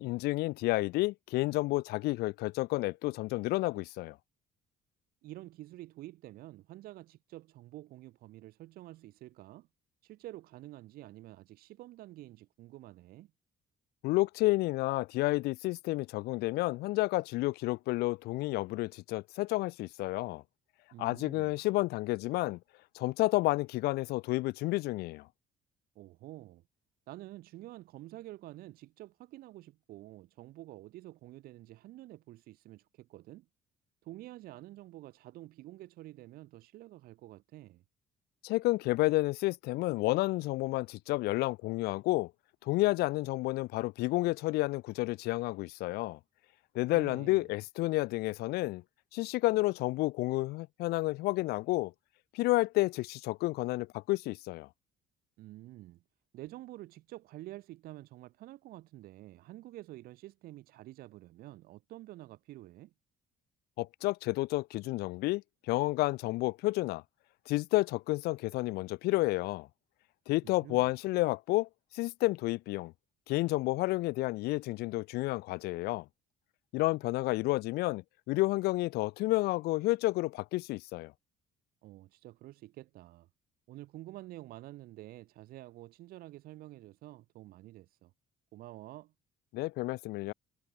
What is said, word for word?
인증인 디아이디, 개인정보 자기 결- 결정권 앱도 점점 늘어나고 있어요. 이런 기술이 도입되면 환자가 직접 정보 공유 범위를 설정할 수 있을까? 실제로 가능한지 아니면 아직 시범 단계인지 궁금하네. 블록체인이나 디아이디 시스템이 적용되면 환자가 진료 기록별로 동의 여부를 직접 설정할 수 있어요. 아직은 음, 시범 단계지만 점차 더 많은 기관에서 도입을 준비 중이에요. 오호. 나는 중요한 검사 결과는 직접 확인하고 싶고 정보가 어디서 공유되는지 한눈에 볼 수 있으면 좋겠거든. 동의하지 않은 정보가 자동 비공개 처리되면 더 신뢰가 갈 것 같아. 최근 개발되는 시스템은 원하는 정보만 직접 연락 공유하고 동의하지 않는 정보는 바로 비공개 처리하는 구조를 지향하고 있어요. 네덜란드, 그러네. 에스토니아 등에서는 실시간으로 정보 공유 현황을 확인하고 필요할 때 즉시 접근 권한을 바꿀 수 있어요. 음, 내 정보를 직접 관리할 수 있다면 정말 편할 것 같은데, 한국에서 이런 시스템이 자리 잡으려면 어떤 변화가 필요해? 법적 제도적 기준 정비, 병원 간 정보 표준화, 디지털 접근성 개선이 먼저 필요해요. 데이터 보안 음, 신뢰 확보, 시스템 도입 비용, 개인정보 활용에 대한 이해 증진도 중요한 과제예요. 이런 변화가 이루어지면 의료 환경이 더 투명하고 효율적으로 바뀔 수 있어요. 어, 진짜 그럴 수 있겠다. 오늘 궁금한 내용 많았는데 자세하고 친절하게 설명해줘서 도움 많이 됐어. 고마워. 네, 별 말씀을요.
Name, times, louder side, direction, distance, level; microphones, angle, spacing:
voice 1, 0.0-4.2 14.0-20.4 21.0-22.6 22.9-25.3 38.4-42.3 42.6-46.2 46.7-48.8 49.1-51.9 52.3-54.7 63.8-67.0 67.5-69.7 70.3-72.9 73.3-76.1 76.7-81.1 89.5-90.3, left 20 dB, 80° left, 0.5 m, -30 dB
voice 2, 5.2-9.7 10.0-13.3 20.9-21.6 25.9-26.6 27.1-33.5 34.0-37.8 46.9-47.5 55.4-56.0 56.3-62.9 70.4-70.9 81.8-83.3 83.7-88.1 88.5-89.1, right 16 dB, 65° right, 0.8 m, -49 dB
cardioid pair, 150°, 16 cm